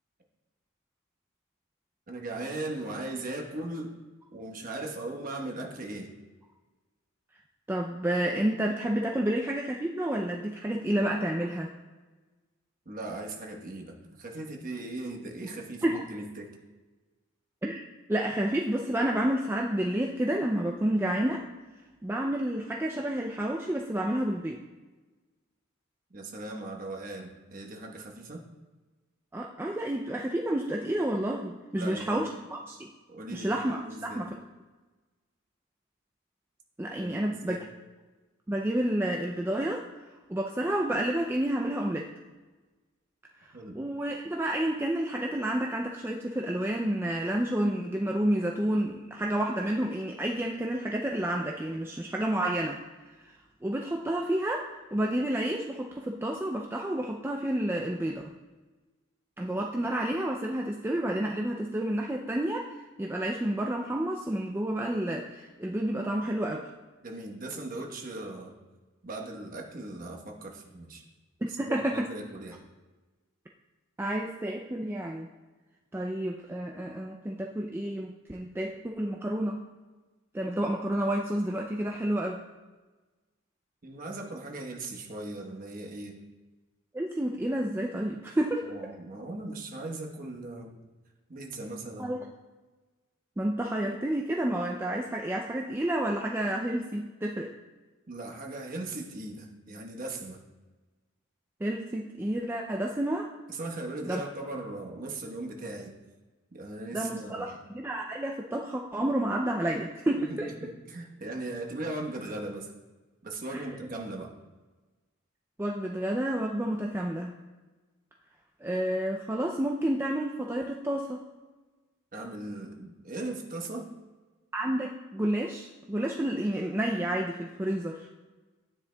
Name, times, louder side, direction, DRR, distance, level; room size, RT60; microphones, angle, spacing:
voice 1, 2.1-3.9 4.3-6.1 12.8-16.5 24.1-24.2 26.1-28.4 31.7-32.2 33.1-33.5 33.8-34.2 37.0-37.6 43.5-43.8 67.0-68.5 69.0-71.0 71.5-72.6 83.8-86.2 88.7-90.8 91.3-92.1 98.1-100.5 103.5-105.9 106.5-107.6 110.2-112.7 113.2-114.3 122.1-123.9, right 2 dB, 40° right, 1 dB, 1.1 m, -38 dB
voice 2, 7.7-11.7 15.8-16.0 17.6-17.8 18.1-21.5 22.0-24.6 29.3-32.9 33.3-34.4 36.8-37.6 38.5-39.8 40.3-42.1 43.4-52.8 53.6-58.2 59.4-66.7 71.4-72.1 74.0-75.3 75.9-79.6 80.3-82.4 86.9-88.8 92.0-92.3 93.4-97.5 101.6-103.3 104.0-104.2 106.9-110.5 113.5-113.6 115.6-117.4 118.6-121.2 124.5-128.1, right 1 dB, 10° right, 0 dB, 0.3 m, -30 dB
10.5 x 9.7 x 2.2 m, 1.3 s
head